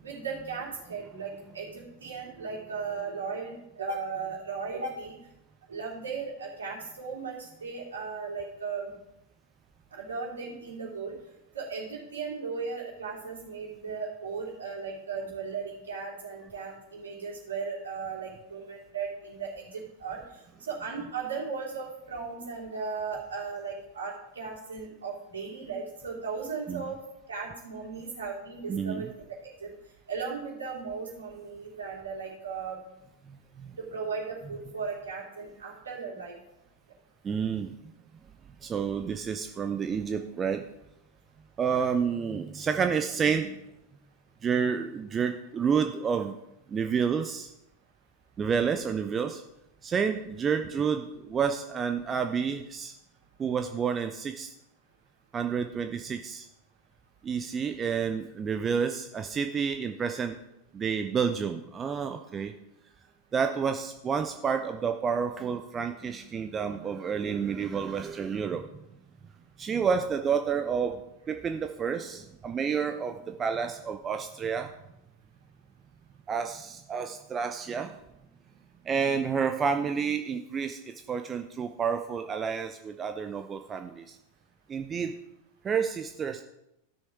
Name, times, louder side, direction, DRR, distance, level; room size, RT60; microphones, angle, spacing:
voice 1, 0.0-5.2 5.7-8.9 9.9-11.1 11.5-20.2 20.6-27.0 27.3-29.1 29.6-29.7 30.1-32.8 33.8-36.4 41.7-41.8, right 5 dB, 70° right, -3 dB, 3.4 m, -36 dB
voice 2, 28.7-29.1 33.3-33.8 37.2-37.8 38.6-40.7 41.6-43.6 44.4-46.4 46.7-47.5 48.4-49.4 49.8-52.9 53.4-54.5 55.3-56.5 57.2-60.4 60.7-62.5 63.3-68.7 69.6-71.0 71.3-74.7 76.3-78.0 78.8-84.2 84.7-85.2 85.6-86.4, right 6 dB, 20° right, 7 dB, 0.6 m, -29 dB
13.0 x 6.4 x 4.6 m, 0.86 s
figure-of-eight pair, 90°, 0 cm